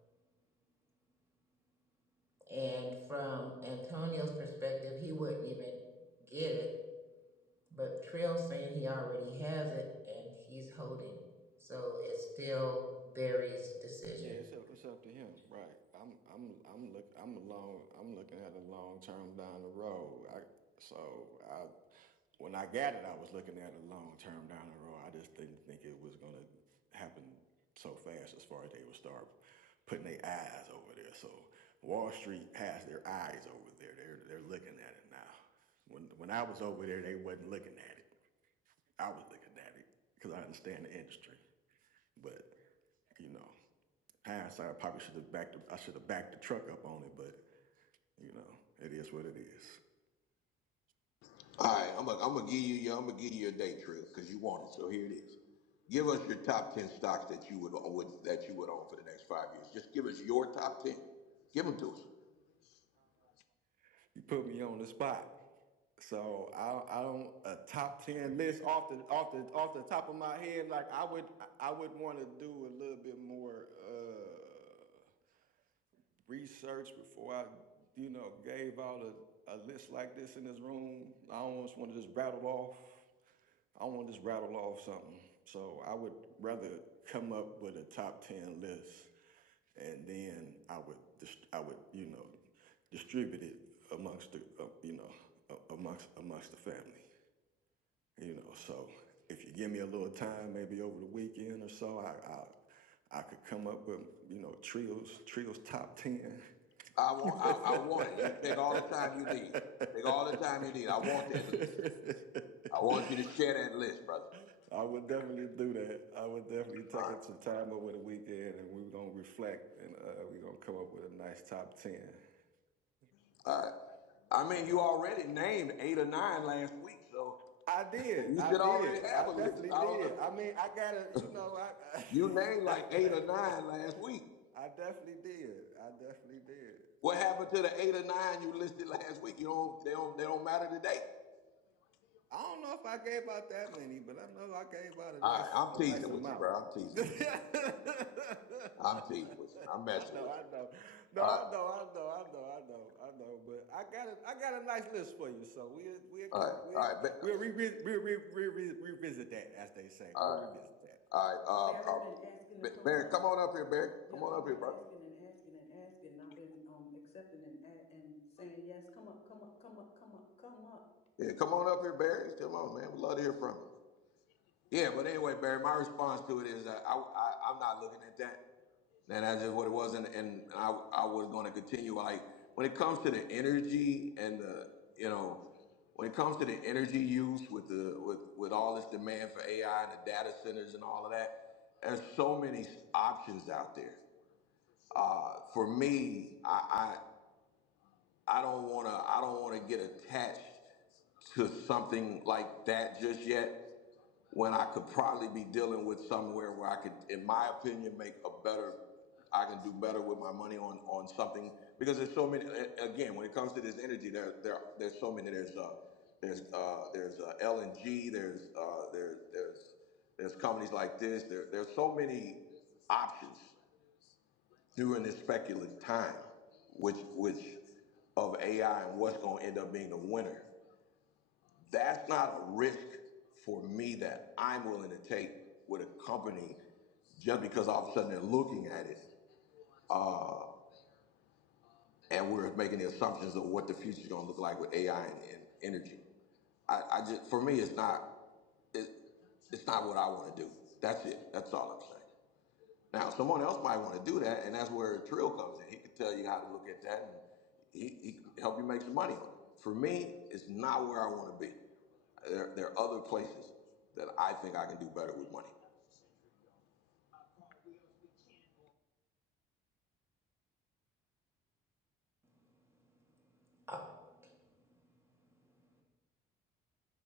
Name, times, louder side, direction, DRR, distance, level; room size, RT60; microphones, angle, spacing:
voice 1, 2.5-5.8 6.3-6.7 7.7-11.2 11.6-12.8 13.1-14.4 273.7-273.8, equal, 15° right, 1 dB, 1.3 m, -40 dB
voice 2, 14.2-20.5 20.8-22.1 22.4-26.5 26.9-27.4 27.8-35.5 35.9-38.0 39.0-39.8 40.2-41.4 42.2-42.4 43.2-43.6 44.2-47.4 48.2-49.8 63.8-65.3 66.0-75.0 76.3-77.6 78.0-79.2 79.5-83.0 83.7-93.6 93.8-97.1 98.2-99.0 99.3-106.5 106.8-106.9 107.2-110.1 111.0-113.4 114.3-122.3 124.5-124.9 127.7-132.2 132.7-132.8 133.0-133.5 134.5-136.9 137.4-137.5 142.3-145.4 145.7-146.4 146.9-156.9 157.2-160.5 160.8-161.0, right 9 dB, 55° right, 13 dB, 0.5 m, -43 dB
voice 3, 51.2-55.2 55.9-61.0 61.5-62.0 107.0-109.5 109.9-111.5 112.7-114.3 116.9-117.2 123.4-123.8 124.3-127.3 128.2-130.1 131.1-131.2 132.1-134.2 137.0-141.0 145.2-147.0 148.8-150.3 151.2-151.4 156.3-157.1 160.1-160.5 161.1-162.0 162.6-164.7 171.2-173.6 174.7-178.4 179.1-182.2 182.6-184.7 185.0-185.4 186.0-191.3 191.8-194.0 194.9-197.0 198.3-200.5 201.2-203.5 204.3-208.7 209.3-211.5 211.8-215.7 216.2-219.5 220.2-222.3 222.9-223.5 224.8-226.3 226.7-227.6 228.2-230.4 231.7-233.0 233.4-235.3 235.7-236.5 237.2-239.0 239.9-240.5 242.0-246.0 246.7-248.0 248.7-248.9 249.5-250.5 250.8-252.0 252.9-257.2 257.7-259.3 259.6-261.5 262.2-263.5 264.0-265.5 267.1-267.8, left 11 dB, 85° left, 11 dB, 0.4 m, -36 dB
voice 4, 161.7-163.1 164.1-170.8, left 4 dB, 40° left, 5 dB, 1.2 m, -52 dB
9.1 x 3.4 x 5.5 m, 1.2 s
cardioid pair, 110°, 17 cm